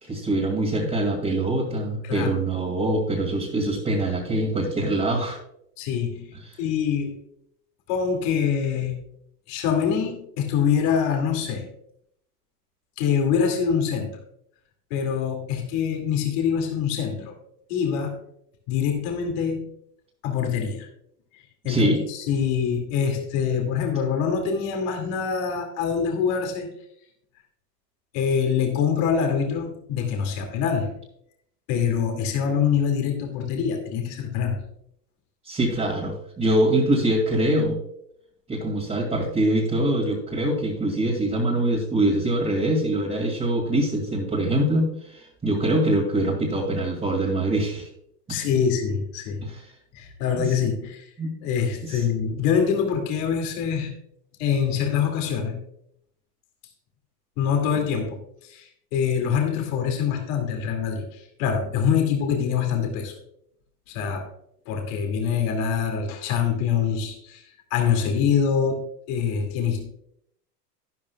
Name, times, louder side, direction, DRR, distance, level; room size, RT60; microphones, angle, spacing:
voice 1, 0.0-5.4 21.6-22.0 35.4-37.8 38.5-47.9 49.4-49.7 50.4-50.5 51.2-51.3 51.8-52.0, right 1 dB, 15° right, -5 dB, 2.2 m, -24 dB
voice 2, 2.0-2.3 5.8-6.3 6.6-7.1 7.9-9.0 9.5-11.7 13.0-14.1 14.9-17.4 17.7-18.2 18.7-19.7 20.2-20.9 21.6-26.7 28.1-30.9 31.7-34.6 48.3-49.4 49.9-51.1 51.4-53.9 54.4-55.6 57.4-63.2 63.9-64.3 64.7-69.8, left 7 dB, 50° left, 3 dB, 2.4 m, -25 dB
12.0 x 10.5 x 2.3 m, 0.72 s
hypercardioid pair, 120°, 50 cm